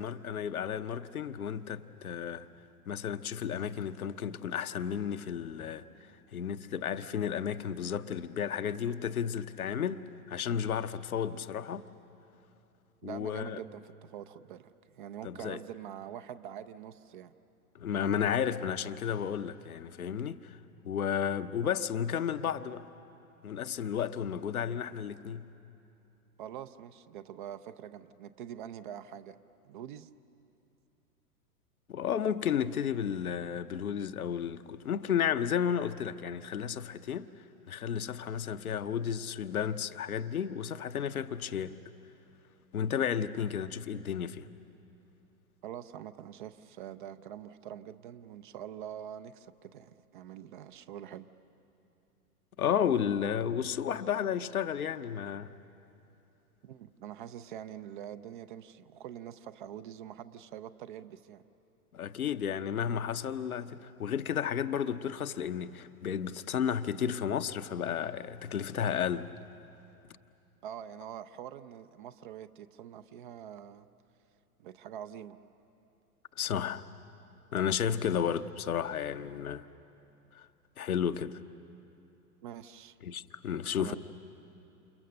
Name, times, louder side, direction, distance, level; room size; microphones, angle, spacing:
voice 1, 0.0-2.5 2.9-5.9 6.3-11.9 13.0-13.6 15.2-15.6 17.7-20.6 20.8-22.8 23.4-25.5 31.9-37.3 37.7-41.8 42.7-44.5 52.6-55.5 61.9-69.3 76.4-76.8 77.5-79.7 80.3-80.5 80.8-81.4 83.0-84.0, left 8 dB, 65° left, 0.9 m, -32 dB
voice 2, 13.0-17.3 21.6-21.8 26.4-29.4 29.6-30.1 45.6-51.3 56.6-61.4 70.6-73.9 74.6-75.4 77.9-78.0 82.4-83.0 83.7-83.9, right 10 dB, 35° right, 0.6 m, -45 dB
28.5 x 28.5 x 6.7 m
figure-of-eight pair, 105°, 46 cm